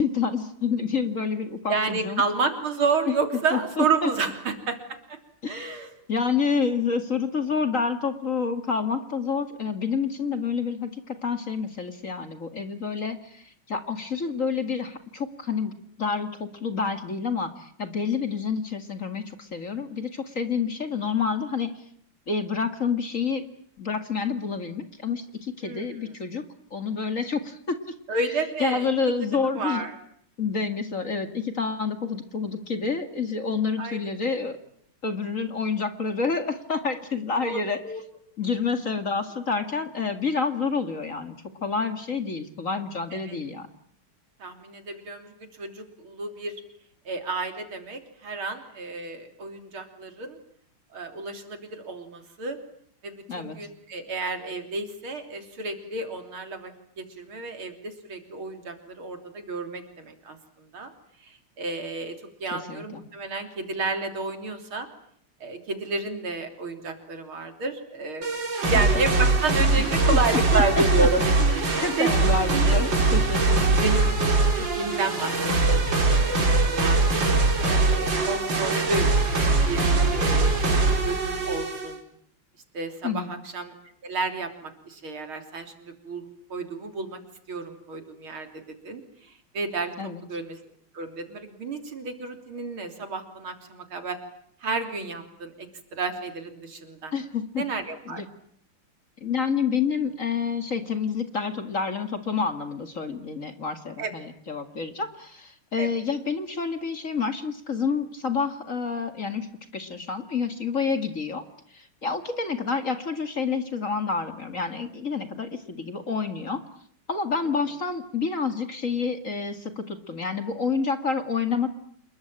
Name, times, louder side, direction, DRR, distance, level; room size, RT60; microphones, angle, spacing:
voice 1, 0.0-2.2 3.1-3.2 3.5-4.1 5.4-5.8 6.1-15.7 16.0-21.7 22.3-23.4 23.8-26.4 26.7-27.8 28.6-29.8 30.4-34.6 35.0-37.8 38.4-41.4 41.6-43.7 53.3-53.6 62.5-63.0 68.7-68.9 70.1-70.2 70.5-71.1 71.8-73.7 83.0-83.4 90.0-90.2 97.1-97.7 98.1-98.3 99.2-109.5 109.7-111.4 111.7-116.6 117.1-121.7, left 5 dB, 40° left, 8 dB, 2.3 m, -28 dB
voice 2, 1.7-5.2 5.5-5.9 25.6-26.1 28.1-28.9 29.4-29.9 33.8-34.0 37.4-37.6 37.8-38.0 43.1-43.4 44.4-46.5 47.1-50.4 50.9-52.6 53.0-60.9 61.2-62.2 62.4-64.9 65.4-68.3 68.7-72.8 73.7-74.0 74.4-77.0 77.6-79.8 80.1-82.0 82.7-83.7 84.0-87.2 87.5-88.5 88.8-90.0 90.3-90.6 90.9-94.2 94.6-97.1 97.6-98.2 104.0-104.1 105.8-105.9, right 3 dB, 75° right, 6 dB, 4.2 m, -31 dB
sound 1, 68.2-81.9, right 3 dB, 60° right, 4.2 m, -22 dB
28.0 x 22.0 x 9.0 m, 0.65 s
omnidirectional pair, 2.3 m